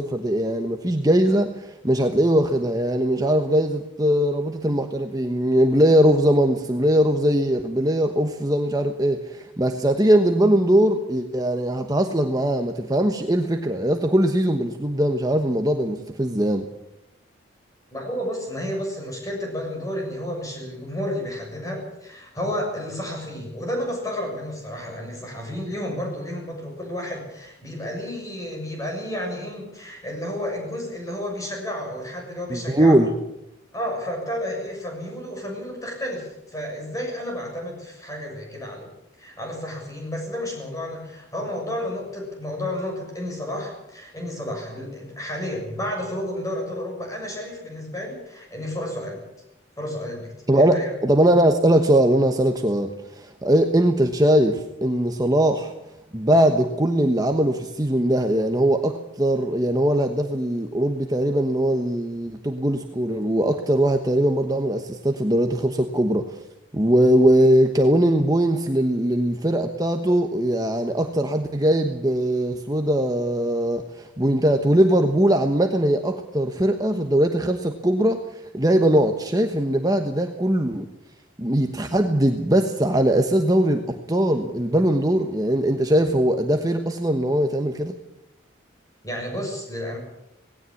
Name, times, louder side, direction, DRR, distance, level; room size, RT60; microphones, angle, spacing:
voice 1, 0.0-16.6 32.5-33.1 50.5-55.7 56.1-66.2 66.7-80.9 81.4-87.9, right 1 dB, 20° right, 5 dB, 1.2 m, -21 dB
voice 2, 17.9-33.0 33.7-38.9 39.2-49.2 49.8-50.3 50.6-50.9 89.0-90.0, left 1 dB, 15° left, 1 dB, 6.9 m, -31 dB
18.5 x 17.5 x 8.5 m, 0.87 s
head